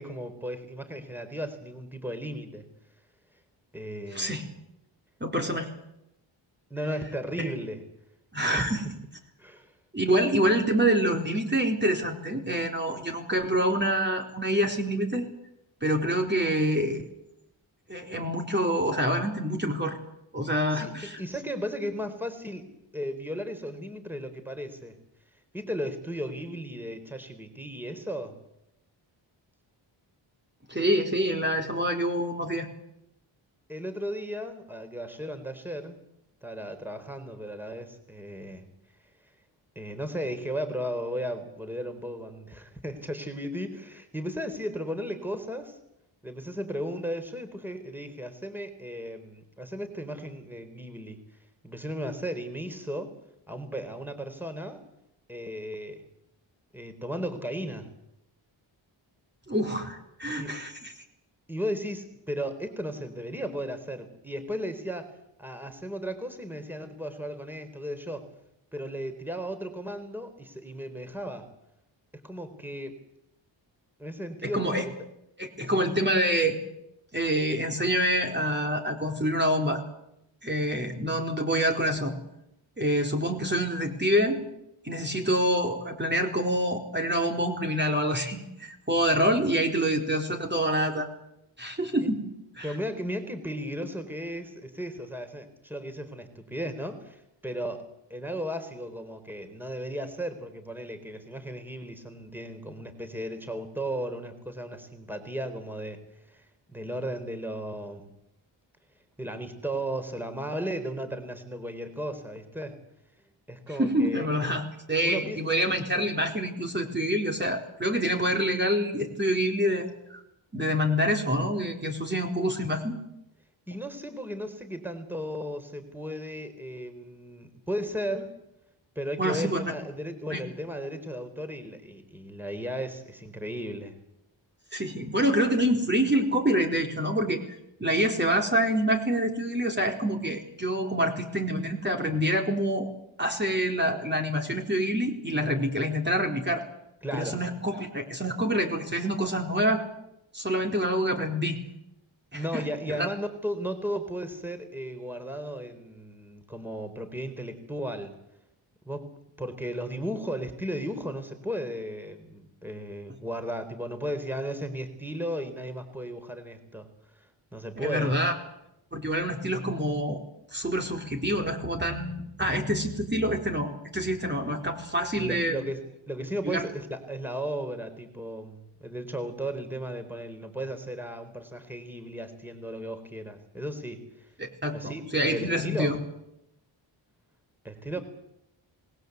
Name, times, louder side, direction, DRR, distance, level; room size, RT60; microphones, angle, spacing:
voice 1, 0.0-2.6 3.7-4.4 6.7-7.8 8.5-8.7 9.4-9.7 20.7-22.7 22.9-25.0 25.5-28.4 33.7-36.0 36.4-38.7 39.8-45.8 46.2-51.2 51.6-53.1 53.5-54.8 55.3-56.0 56.7-57.9 60.3-60.6 61.5-68.3 68.7-71.5 72.1-73.0 74.0-74.9 75.7-75.9 92.0-92.1 92.6-106.0 106.3-106.5 106.7-108.1 109.2-112.8 113.5-114.3 115.0-115.4 123.7-128.3 129.0-134.0 147.0-147.4 152.3-158.1 158.9-159.1 159.4-166.9 167.1-168.2 175.2-184.3 184.7-185.9 187.6-188.0, equal, 5° right, 8 dB, 4.3 m, -35 dB
voice 2, 4.1-4.4 5.2-5.7 7.4-7.5 8.3-8.8 9.9-15.3 15.8-17.0 17.9-20.0 20.3-21.2 30.7-32.7 59.5-60.7 74.4-74.8 75.4-76.6 77.1-79.8 80.4-82.1 82.8-84.4 84.8-91.1 91.6-92.2 92.6-92.8 113.8-120.2 120.5-123.0 129.2-129.7 130.3-130.4 134.7-137.4 137.8-142.9 143.2-146.6 147.1-149.8 150.3-151.6 152.3-152.7 152.9-153.1 167.8-168.3 168.9-170.2 170.5-175.6 176.5-176.6 184.4-186.0, equal, 20° right, 2 dB, 4.2 m, -26 dB
26.5 x 20.5 x 8.2 m, 0.83 s
cardioid pair, 65°, 49 cm